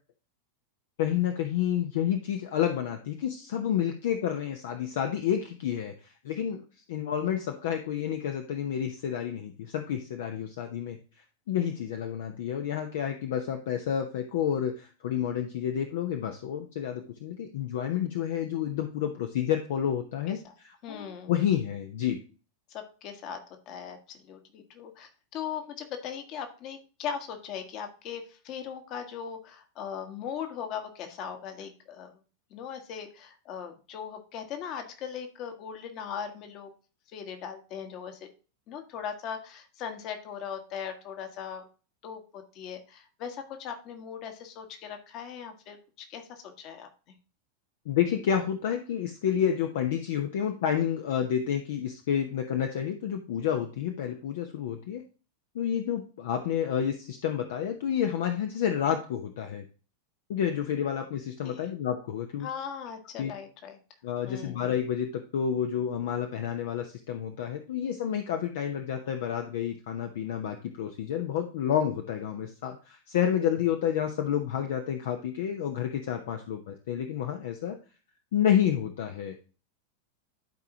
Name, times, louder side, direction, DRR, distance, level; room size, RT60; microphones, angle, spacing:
voice 1, 1.0-6.6 6.9-11.0 11.5-22.2 47.9-55.0 55.5-59.6 60.3-62.5 63.2-63.3 64.0-77.8 78.3-79.3, left 9 dB, 55° left, 6 dB, 0.8 m, -29 dB
voice 2, 20.8-21.3 22.7-23.4 23.7-32.1 32.5-36.7 37.1-38.3 38.7-41.6 42.0-46.9 61.4-61.6 62.4-63.8 64.2-64.7, left 7 dB, 40° left, 6 dB, 1.5 m, -39 dB
12.0 x 4.8 x 2.8 m, 0.36 s
figure-of-eight pair, 90°, 0 cm